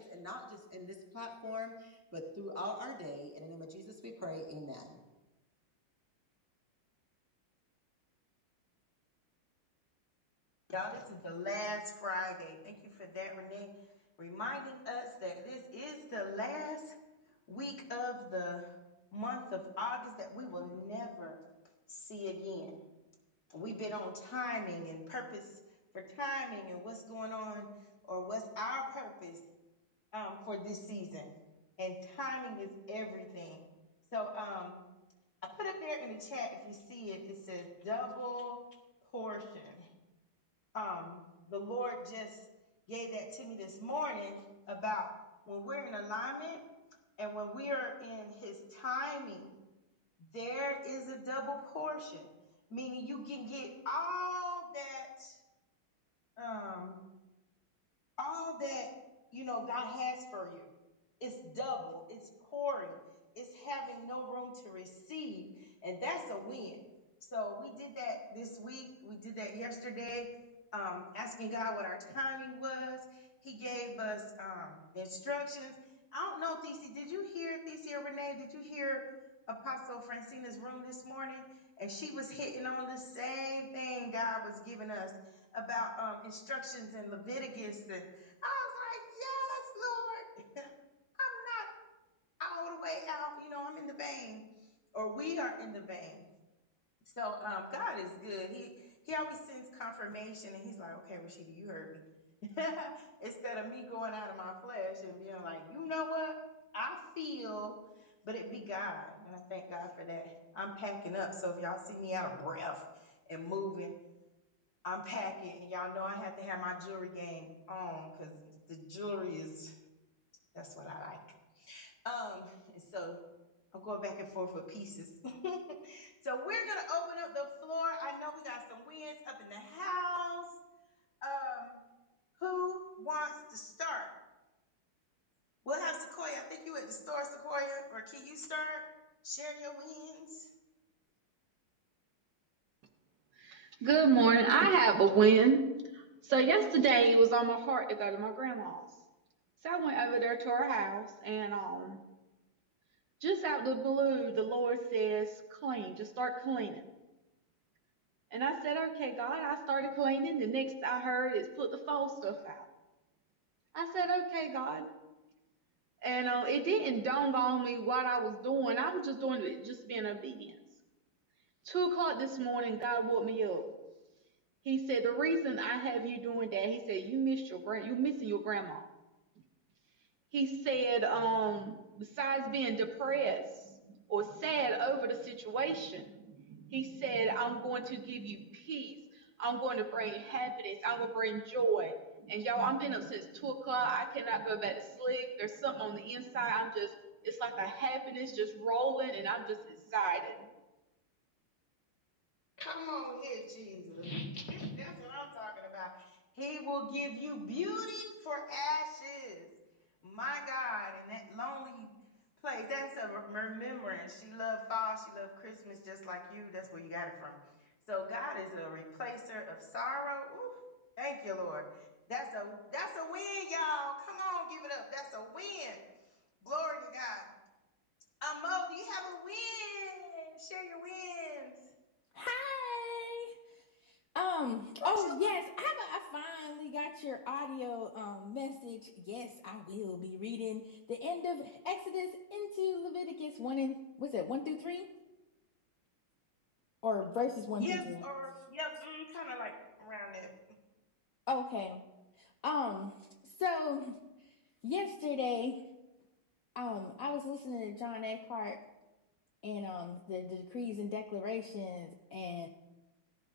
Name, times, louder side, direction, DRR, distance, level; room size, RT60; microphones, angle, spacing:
voice 1, 0.0-5.0, left 1 dB, 10° right, 0 dB, 1.3 m, -43 dB
voice 2, 10.7-13.7 14.2-17.0 17.5-18.8 19.1-21.4 21.9-22.8 23.5-25.4 25.9-27.7 28.0-29.4 30.1-31.3 31.8-33.6 34.1-34.8 35.6-38.6 39.1-39.9 40.7-42.4 42.9-45.1 45.5-46.6 47.2-49.5 50.2-52.3 52.7-55.4 56.4-57.0 58.2-58.9 59.3-60.7 61.2-63.0 63.4-66.8 67.3-70.3 70.7-75.7 76.1-79.0 79.5-81.4 81.8-85.1 85.5-90.3 90.6-90.7 91.2-91.7 92.4-94.4 94.9-96.2 97.2-102.0 102.6-106.3 106.7-113.9 114.8-119.7 120.5-121.2 121.6-123.2 123.7-130.5 131.2-131.8 132.4-134.1 135.7-138.8 139.2-140.5 202.6-209.5 210.0-211.9 212.4-217.4 217.9-220.6 221.0-225.8 226.4-227.3 228.2-231.6 234.8-235.1 247.6-249.5 249.8-250.3, left 2 dB, 45° left, 0 dB, 2.3 m, -40 dB
voice 3, 143.4-145.6 145.9-148.9 149.6-152.0 153.2-155.3 155.6-156.8 158.3-162.6 163.7-164.9 166.0-170.5 171.6-173.6 174.7-178.8 180.3-183.4 184.1-186.1 186.5-188.9 189.4-191.9 192.3-196.9 197.2-200.4, right 5 dB, 60° right, 5 dB, 1.4 m, -32 dB
voice 4, 232.1-244.9 246.8-248.0 251.3-251.8 252.2-252.9 253.2-254.0 254.6-255.6 256.6-258.6 259.4-262.5, left 5 dB, 75° left, 5 dB, 0.8 m, -37 dB
17.5 x 14.0 x 2.6 m, 1.0 s
omnidirectional pair, 2.4 m